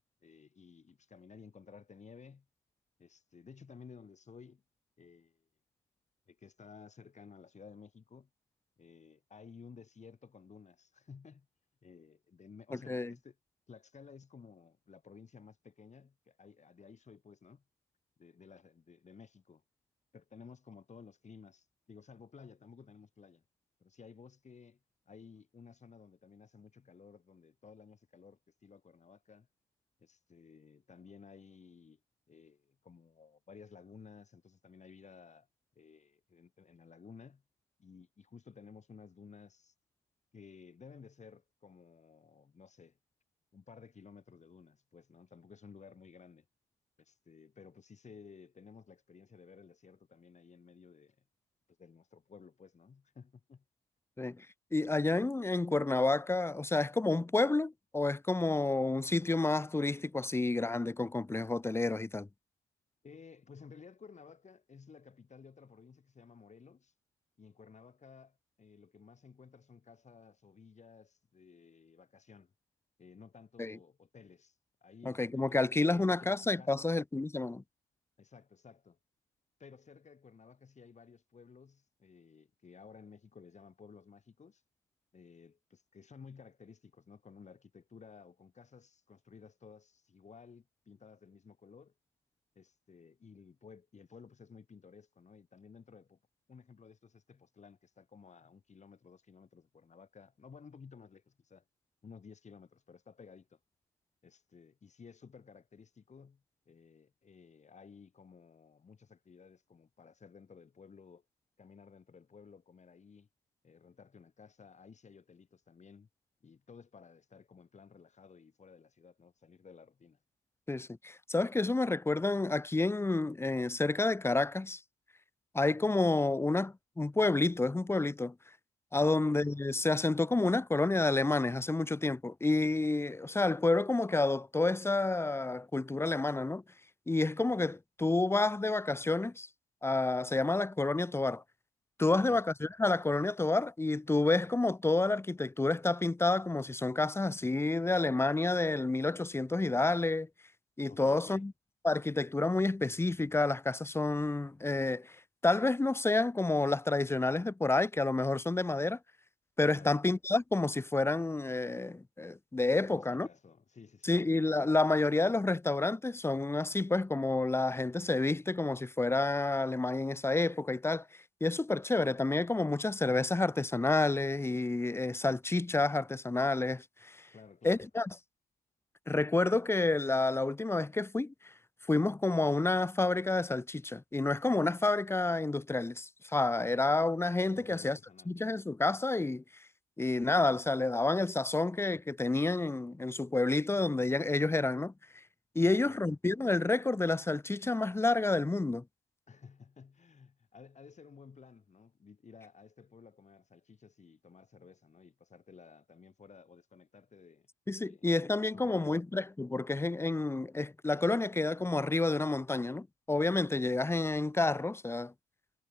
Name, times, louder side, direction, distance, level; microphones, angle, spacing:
voice 1, 0.2-2.5 3.0-4.6 5.0-5.5 6.3-8.3 8.8-11.5 11.8-13.4 13.7-17.6 18.2-19.6 20.1-23.4 23.8-24.8 25.1-29.5 30.0-32.0 32.3-35.5 35.8-37.4 37.8-39.7 40.3-43.0 43.5-46.5 47.0-51.2 51.7-53.6 63.0-66.9 67.4-72.5 73.0-77.0 78.2-79.0 79.6-84.6 85.1-91.9 92.6-96.2 96.5-101.6 102.0-103.6 104.2-111.2 111.6-113.3 113.6-116.1 116.4-120.2 129.0-129.2 142.1-142.4 150.9-151.4 159.7-160.0 162.8-164.2 177.3-177.9 187.5-188.3 195.6-196.1 199.3-207.5 207.8-208.1 208.4-209.0, left 6 dB, 35° left, 3.8 m, -55 dB
voice 2, 54.7-62.3 73.6-73.8 75.0-77.6 120.7-124.8 125.5-128.3 128.9-136.6 137.1-139.5 139.8-141.4 142.0-150.3 150.8-151.5 151.8-155.2 155.4-159.0 159.6-163.3 164.0-171.0 171.4-177.3 177.6-178.1 179.1-181.3 181.9-188.0 188.3-189.4 190.0-194.9 195.5-198.8 207.7-215.1, left 2 dB, 10° left, 1.0 m, -29 dB
cardioid pair, 130°, 21 cm